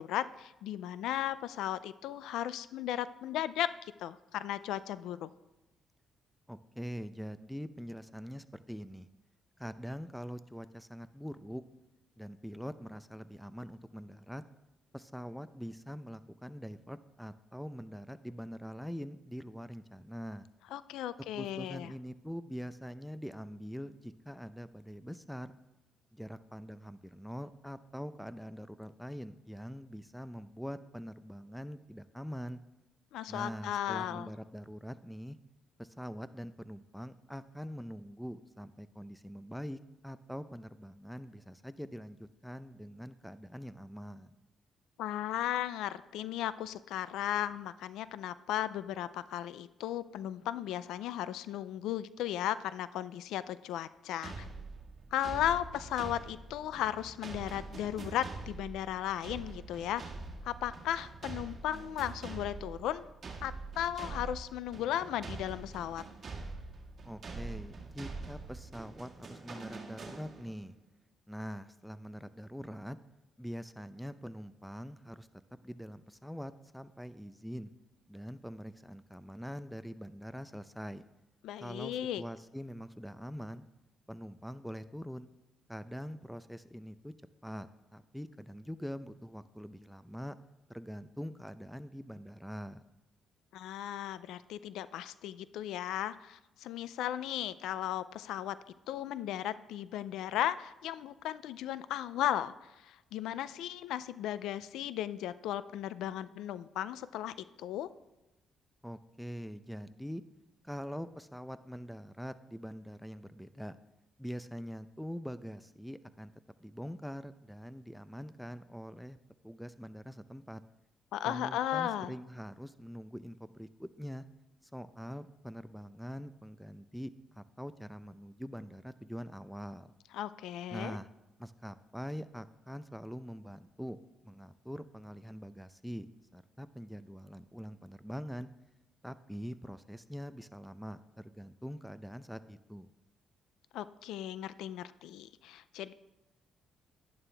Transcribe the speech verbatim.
darurat di mana pesawat itu harus mendarat mendadak gitu karena cuaca buruk. Oke, jadi penjelasannya seperti ini. Kadang kalau cuaca sangat buruk dan pilot merasa lebih aman untuk mendarat, pesawat bisa melakukan divert atau mendarat di bandara lain di luar rencana. Oke, oke. Keputusan ini tuh biasanya diambil jika ada badai besar, jarak pandang hampir nol, atau keadaan darurat lain yang bisa membuat penerbangan tidak aman. Masuk Nah, setelah akal. mendarat darurat nih, pesawat dan penumpang akan menunggu sampai kondisi membaik atau penerbangan bisa saja dilanjutkan dengan keadaan yang aman. Ah, ngerti nih aku sekarang. Makanya kenapa beberapa kali itu penumpang biasanya harus nunggu gitu ya karena kondisi atau cuaca. Kalau pesawat itu harus mendarat darurat di bandara lain gitu ya, apakah penumpang langsung boleh turun atau harus menunggu lama di dalam pesawat? Oke, jika pesawat harus mendarat darurat nih. Nah, setelah mendarat darurat, biasanya penumpang harus tetap di dalam pesawat sampai izin dan pemeriksaan keamanan dari bandara selesai. Kalau Baik. situasi memang sudah aman, penumpang boleh turun. Kadang proses ini tuh cepat, tapi kadang juga butuh waktu lebih lama tergantung keadaan di bandara. Ah, berarti tidak pasti gitu ya. Semisal nih, kalau pesawat itu mendarat di bandara yang bukan tujuan awal, gimana sih nasib bagasi dan jadwal penerbangan penumpang setelah itu? Oke, jadi kalau pesawat mendarat di bandara yang berbeda, biasanya tuh bagasi akan tetap dibongkar dan diamankan oleh petugas bandara setempat. Heeh, Penumpang heeh. sering harus menunggu info berikutnya soal penerbangan pengganti atau cara menuju bandara tujuan awal. Oke. Nah, maskapai akan selalu membantu mengatur pengalihan bagasi serta penjadwalan ulang penerbangan, tapi prosesnya bisa lama tergantung keadaan saat itu. Oke, ngerti-ngerti. Jadi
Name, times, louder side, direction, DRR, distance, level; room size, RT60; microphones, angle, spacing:
voice 1, 0.0-5.3 20.7-21.9 33.1-34.3 45.0-54.5 55.1-60.0 60.4-63.1 63.4-66.0 81.4-82.2 93.5-98.6 98.9-107.9 121.1-122.1 130.1-131.0 143.7-145.9, left 11 dB, 90° left, 15 dB, 0.4 m, -36 dB
voice 2, 6.5-9.1 9.6-11.6 12.2-14.4 14.9-20.5 21.4-25.6 26.1-32.6 33.3-35.4 35.8-44.3 67.1-70.8 71.3-73.0 73.4-75.3 75.6-77.7 78.1-81.0 81.6-83.6 84.1-85.3 85.7-87.1 87.4-90.4 90.7-92.8 108.8-110.2 110.6-113.8 114.2-116.3 116.6-119.2 119.4-120.6 121.2-124.3 124.7-129.9 130.7-131.1 131.4-134.0 134.2-136.1 136.3-138.5 139.0-142.9, equal, ahead, 13 dB, 0.6 m, -44 dB
sound 1, 54.2-70.7, right 3 dB, 45° right, 1.9 m, -45 dB
11.0 x 11.0 x 3.4 m, 1.0 s
cardioid pair, 90°, 0 cm